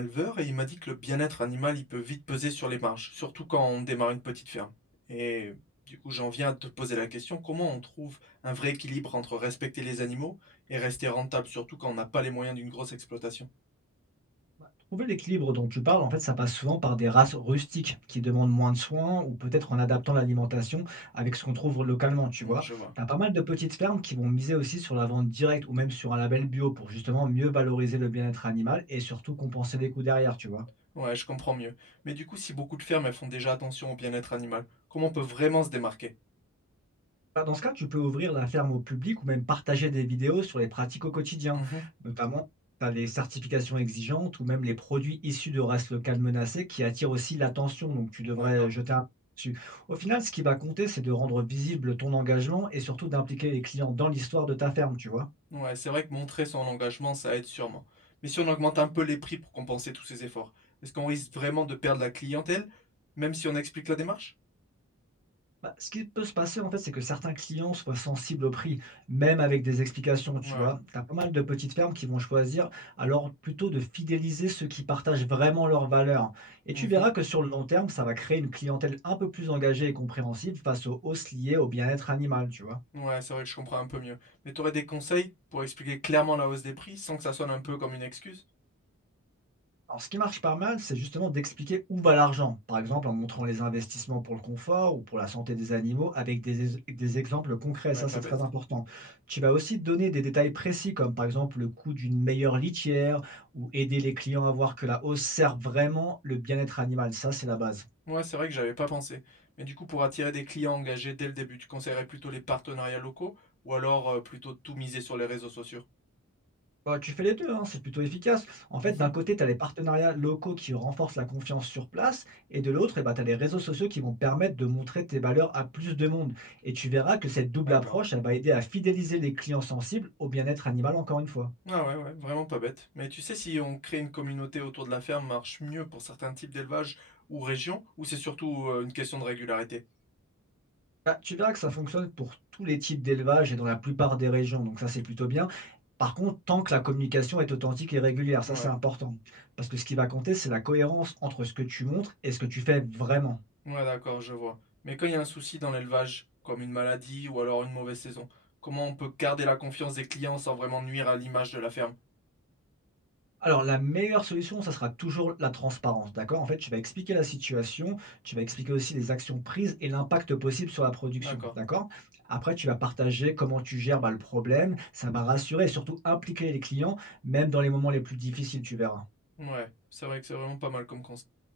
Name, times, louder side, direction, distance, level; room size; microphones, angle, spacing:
voice 1, 0.0-4.7 5.1-5.6 5.9-13.5 22.4-22.9 30.9-34.6 34.9-36.1 41.5-41.8 48.4-48.7 55.5-57.8 58.2-60.5 60.9-62.7 63.2-64.3 70.4-70.7 76.7-77.0 82.9-88.4 97.9-98.3 108.1-113.3 113.6-115.8 119.0-119.1 127.7-127.9 131.7-139.8 148.5-148.7 153.7-154.5 154.8-158.2 158.6-161.9 171.2-171.5 179.4-181.2, left 1 dB, 35° left, 1.1 m, -32 dB
voice 2, 14.9-30.6 37.3-42.4 42.8-49.0 49.4-55.3 65.6-82.8 89.9-107.8 116.9-131.5 141.1-153.4 163.4-172.0 172.3-179.0, right 1 dB, 40° right, 1.1 m, -28 dB
2.7 x 2.0 x 2.5 m
head